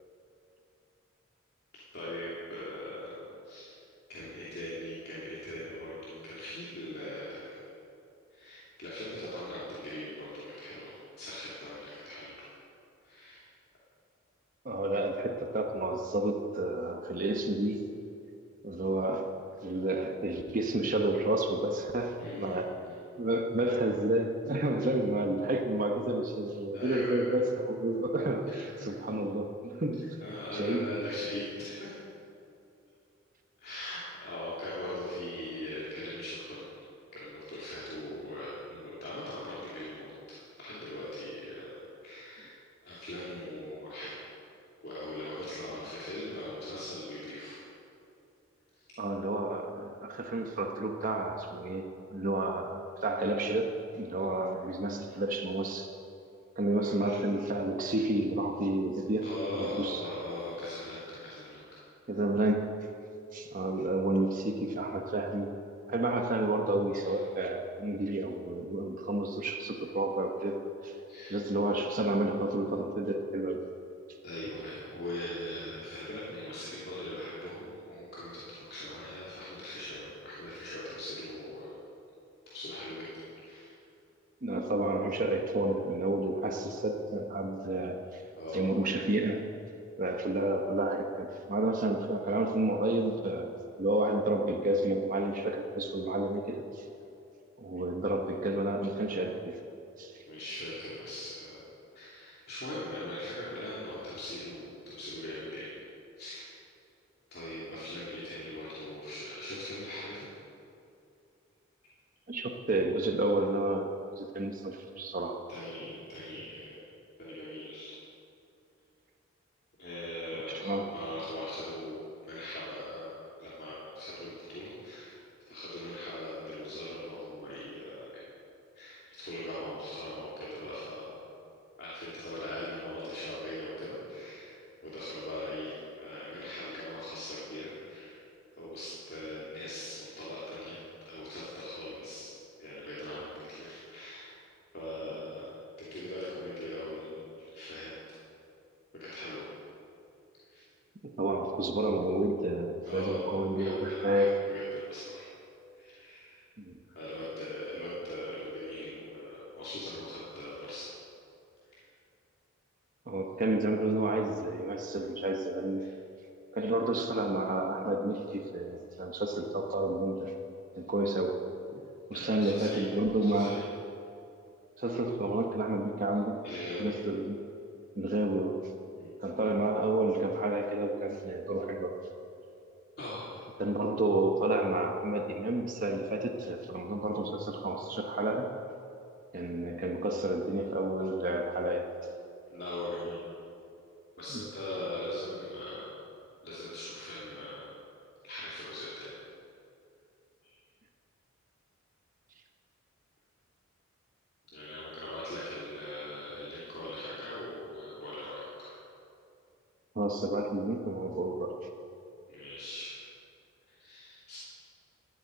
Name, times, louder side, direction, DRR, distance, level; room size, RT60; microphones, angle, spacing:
voice 1, 1.9-3.8 4.1-7.5 8.3-12.5 13.0-13.4 22.2-22.9 23.7-23.8 26.7-27.3 28.5-28.9 30.2-32.0 33.6-36.7 37.1-42.5 42.8-44.2 44.8-47.6 56.8-57.2 59.2-61.8 67.0-67.2 71.1-71.3 74.2-81.7 82.5-83.8 88.3-88.7 100.3-101.7 101.9-105.9 106.2-106.5 107.3-110.3 115.5-116.8 117.2-117.9 119.8-125.2 125.5-128.2 128.7-131.3 131.8-138.2 138.5-140.8 141.1-144.4 144.7-148.2 148.9-149.4 150.5-150.6 152.9-155.3 155.7-156.4 156.9-160.9 161.7-161.8 166.6-166.7 172.1-172.8 173.2-173.6 176.4-176.9 178.9-179.1 183.0-183.3 192.5-193.2 194.2-196.0 196.4-197.7 198.2-199.1 200.4-200.5 204.5-208.7 212.3-213.0 213.7-214.4, left 1 dB, 55° left, -8 dB, 2.9 m, -41 dB
voice 2, 14.6-17.9 18.6-19.3 19.6-22.7 23.2-30.1 30.5-30.9 49.0-55.9 56.6-60.0 62.1-62.7 63.3-65.5 65.9-71.0 71.3-73.6 84.4-88.2 88.5-89.5 90.0-93.5 93.8-96.8 97.6-99.6 100.0-100.1 112.3-113.9 114.2-115.4 120.5-120.9 151.0-154.3 156.6-156.7 163.1-165.8 166.5-170.3 170.8-171.4 171.7-173.6 174.8-176.4 176.8-177.4 178.0-178.6 179.2-181.9 183.6-188.5 189.3-191.9 194.3-194.4 209.9-211.5, right 1 dB, 45° right, 4 dB, 0.9 m, -31 dB
13.0 x 8.4 x 9.5 m, 2.6 s
head